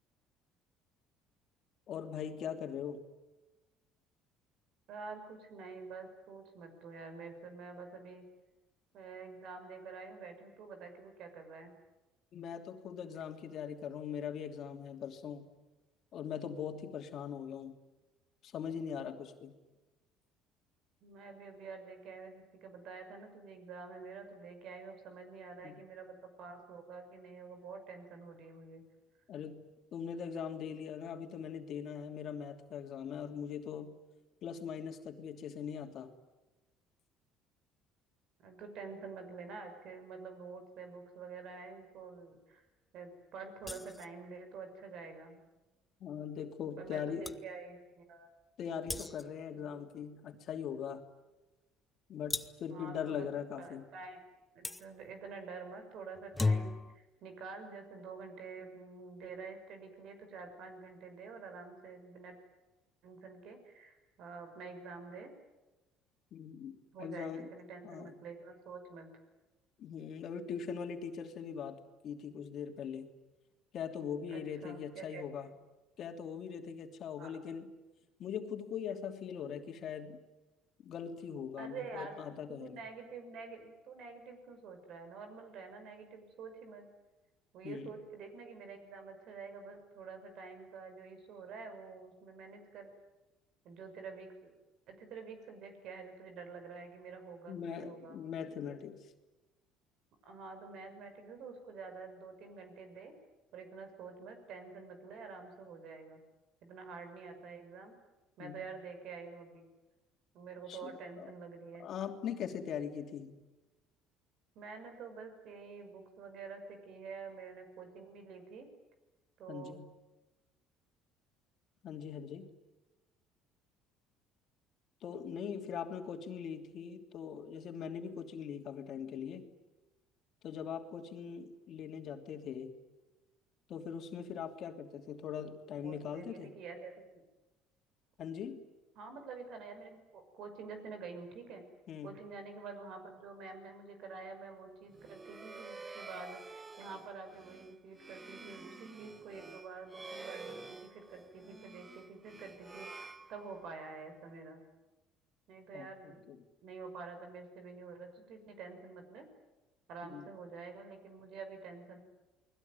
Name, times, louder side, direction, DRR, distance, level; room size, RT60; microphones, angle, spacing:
voice 1, 1.9-3.0 12.3-15.5 16.1-17.8 18.4-19.5 25.6-25.8 29.3-33.9 34.4-36.1 46.0-47.3 48.6-51.0 52.1-53.8 66.3-67.5 67.8-68.2 69.8-73.1 73.7-75.5 76.0-77.7 78.2-80.2 80.8-82.8 87.6-87.9 97.5-99.1 108.4-108.7 110.7-111.3 111.8-113.4 119.5-119.9 121.8-122.5 125.0-129.5 130.4-132.7 133.7-136.5 138.2-138.6 141.9-142.2 155.7-156.4 160.1-160.3, left 7 dB, 50° left, 4 dB, 3.0 m, -41 dB
voice 2, 4.9-8.2 8.9-11.7 21.0-28.8 38.4-42.6 42.9-45.4 46.8-48.3 49.5-49.7 52.7-54.2 54.5-62.4 63.0-65.3 66.9-69.1 74.3-75.2 77.2-77.4 81.6-82.2 82.5-86.9 87.5-92.9 93.6-94.5 94.9-98.2 100.2-103.1 103.5-106.2 106.6-107.9 108.4-109.6 110.3-111.9 114.5-118.7 119.4-119.8 135.8-136.9 139.0-141.6 142.0-154.6 155.5-156.2 156.6-159.2 159.9-162.0, right 4 dB, 60° right, 7 dB, 6.2 m, -48 dB
Guitar string snap or breaks - various sounds, 43.6-44.1 46.8-46.9 47.2-47.4 48.9-49.4 52.3-52.7 54.6-54.8 56.1-57.0, left 3 dB, 15° left, 1.0 m, -35 dB
sound 1, 144.9-153.9, right 3 dB, 20° right, 1.1 m, -50 dB
29.0 x 20.5 x 9.6 m, 1.1 s
cardioid pair, 115°, 0 cm